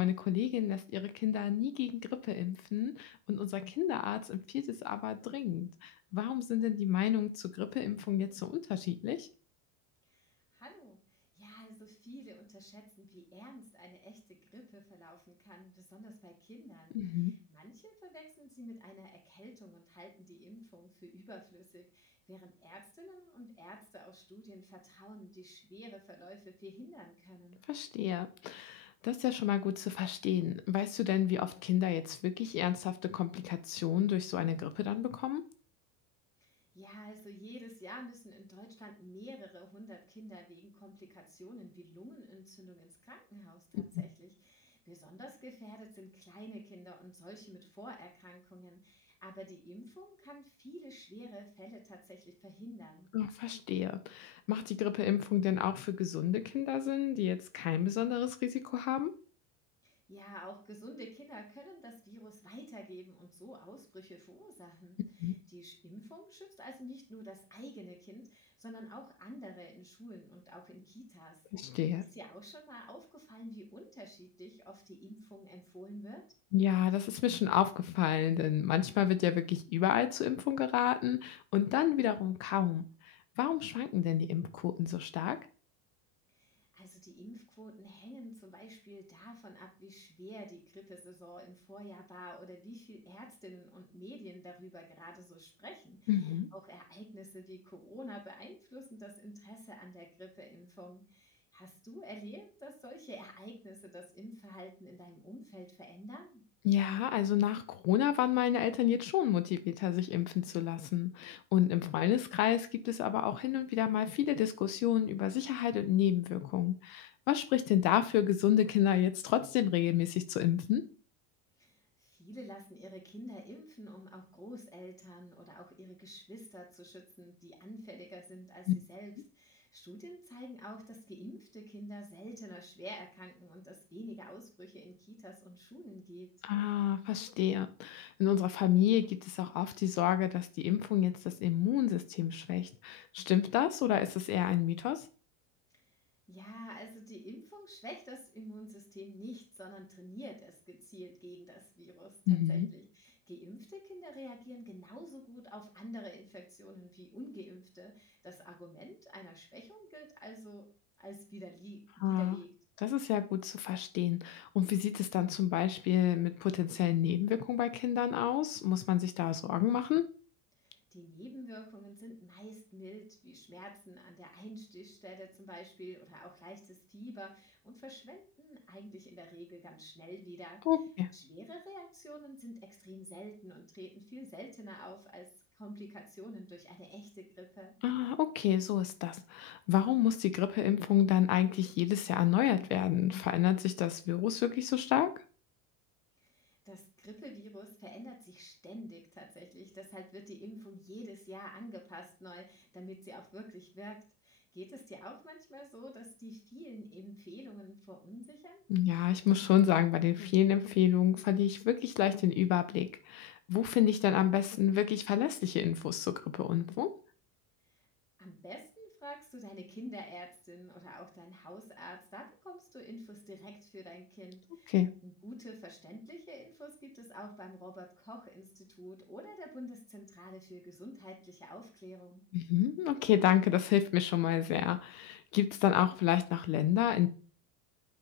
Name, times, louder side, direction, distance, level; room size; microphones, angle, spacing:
voice 1, 0.0-2.0 2.3-9.3 16.9-17.3 27.7-35.4 53.1-59.1 65.2-65.3 71.5-72.0 76.5-85.4 96.1-96.5 106.6-120.8 128.7-128.8 136.4-145.1 152.3-152.7 162.0-162.4 162.8-170.0 180.7-181.1 187.8-195.1 208.7-216.9 224.7-224.9 232.3-237.1, left 12 dB, 80° left, 0.8 m, -30 dB
voice 2, 10.1-27.6 36.4-53.1 59.8-76.2 86.3-106.4 121.6-136.3 145.7-145.9 146.3-160.7 161.0-162.5 170.6-180.6 181.1-185.3 185.5-187.7 196.2-208.6 217.7-217.9 218.2-224.7 225.0-232.2, equal, 10° left, 2.9 m, -50 dB
8.7 x 5.6 x 3.9 m
supercardioid pair, 115°, 42 cm